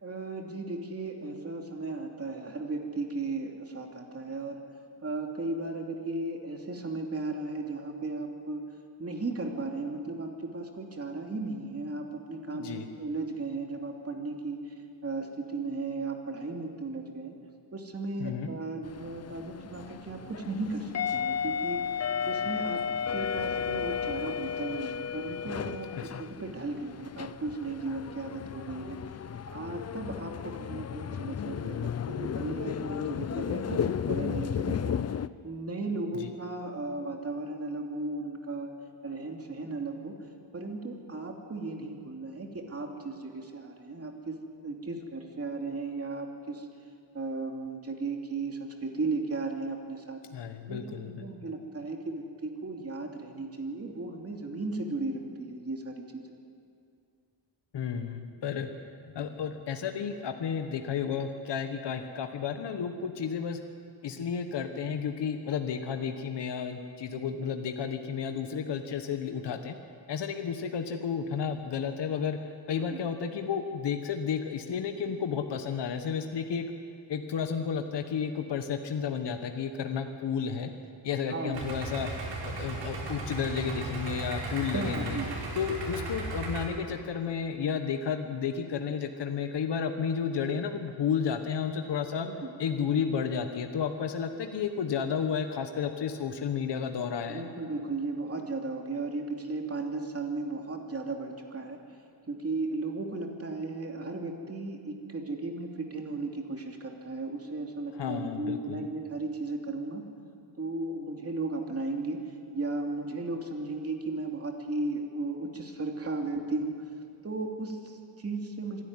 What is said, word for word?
अ, जी देखिए, ऐसा समय आता है, हर व्यक्ति के साथ आता है और अ, कई बार अगर ये ऐसे समय पे आ रहा है जहाँ पे आप नहीं कर पा रहे हैं, मतलब आपके पास कोई चारा ही नहीं है, आप अपने काम में जी, इतने उलझ गए हैं, जब आप पढ़ने की अ, स्थिति में हैं या आप पढ़ाई में इतने उलझ गए हैं, उस समय अ, हुँ, ब बाज़ित सी बात है कि आप कुछ नहीं कर सकते हैं क्योंकि उसमें आपके पास एक और चारा होता ही नहीं है। परंतु जब आप अच्छा, कहीं पे ढल गए हैं, आपकी उस नई जीवन की आदत हो गई है, अ, तब आपको कहीं न कहीं समझना पड़ेगा। नए-नए लोग होते हैं, हर जगह नई जगह है। नए लोगों जी, का अ, वातावरण अलग हो, उनका रहन-सहन अलग हो, परंतु आपको ये नहीं भूलना है कि आप जिस जगह से आ रहे हैं, आप किस अ, किस घर से आ रहे हैं या आप किस अम, जगह की संस्कृति लेके आ रहे हैं अपने साथ। अरे! तो ये बिल्कुल, चीज़ें मुझे बिल्कुल। लगता है कि व्यक्ति को याद रहनी चाहिए, वो हमें ज़मीन से जुड़ी रखती है, ये सारी चीज़ें। हुँ, पर अ, और ऐसा भी आपने देखा ही होगा, क्या है कि का काफ़ी बार ना लोग कुछ चीज़ें बस इसलिए करते हैं क्योंकि मतलब देखा-देखी में या चीज़ों को मतलब देखा-देखी में या दूसरे कल्चर से ल उठाते हैं। ऐसा नहीं कि दूसरे कल्चर को उठाना गलत है, मगर कई बार क्या होता है कि वो देख सिर्फ़ देख इसलिए नहीं कि उनको बहुत पसंद आ रहा है, सिर्फ़ इसलिए कि एक एक थोड़ा-सा उनको लगता है कि एक परसेप्शन सा बन जाता है कि ये करना कूल है। ये ऐसा करके हाँ। हम थोड़ा-सा अ अ, उच्च दर्जे के दिखेंगे या कूल हुँ, लगेंगे। जी। तो उसको अपनाने के चक्कर में या देखा-देखी करने के चक्कर में कई बार अपनी जो जड़ें हैं ना, वो भूल जाते हैं, उनसे थोड़ा-सा बिल्कुल। एक दूरी बढ़ जाती है। तो आपको ऐसा लगता है कि ये कुछ ज़्यादा हुआ है, खासकर जब से सोशल मीडिया का दौर आया है? बिल्कुल, बिल्कुल, ये बहुत ज़्यादा हो गया और ये पिछले पाँच दस साल में बहुत ज़्यादा बढ़ चुका है, क्योंकि लोगों को लगता है हर व्यक्ति एक जगह में फिट इन होने की कोशिश करता है। उसे ऐसा लगता है हाँ, कि मैं बिल्कुल। ये सारी चीज़ें करूँगा, तो मुझे लोग अपनाएँगे या मुझे लोग समझेंगे कि मैं बहुत ही उ उच्च स्तर का व्यक्ति हूँ। तो उस चीज़ से मुझे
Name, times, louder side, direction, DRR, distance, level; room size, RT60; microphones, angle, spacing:
voice 1, 0.0-4.6 5.0-8.6 9.0-14.7 15.0-17.4 17.7-21.8 22.3-22.8 23.1-29.0 29.5-35.0 35.4-38.7 39.0-40.1 40.5-44.4 44.6-46.7 47.1-50.2 50.7-50.9 51.2-56.2 72.7-73.0 81.3-81.7 84.7-85.3 92.2-92.5 97.3-101.8 102.3-110.0 110.6-112.2 112.5-116.7 117.2-118.8, right 3 dB, 35° right, 2 dB, 2.8 m, -35 dB
voice 2, 12.5-12.9 18.2-18.5 25.9-26.0 36.1-36.3 50.3-51.3 57.7-58.7 59.0-63.6 64.0-69.8 70.1-72.4 72.7-76.6 77.1-80.7 81.0-82.1 82.4-85.2 85.5-92.3 92.6-97.4 108.0-108.9, left 7 dB, 70° left, 6 dB, 1.3 m, -32 dB
sound 1, 18.8-35.3, left 7 dB, 35° left, 0.5 m, -34 dB
Idling, 81.5-86.6, right 2 dB, 85° right, 4.7 m, -36 dB
25.5 x 11.5 x 9.7 m, 2.4 s
wide cardioid pair, 115°, 43 cm